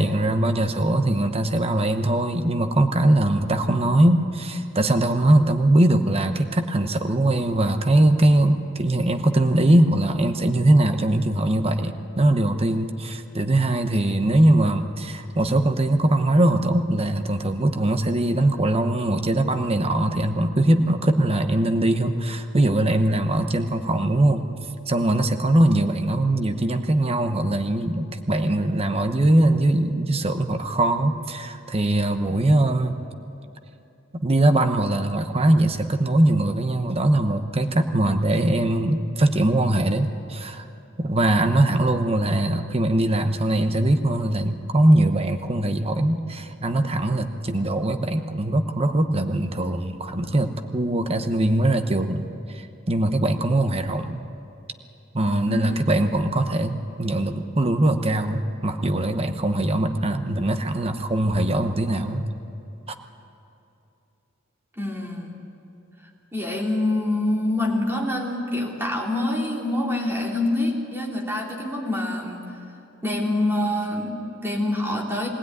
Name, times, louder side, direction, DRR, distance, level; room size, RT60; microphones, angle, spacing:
voice 1, 0.0-24.5 24.9-33.0 34.1-40.7 41.0-54.2 55.1-62.3, right 1 dB, 30° right, 7 dB, 0.9 m, -21 dB
voice 2, 55.5-55.9 64.8-65.3 66.3-72.6 73.0-75.3, left 1 dB, 10° right, -2 dB, 3.0 m, -26 dB
21.5 x 16.0 x 9.4 m, 2.8 s
head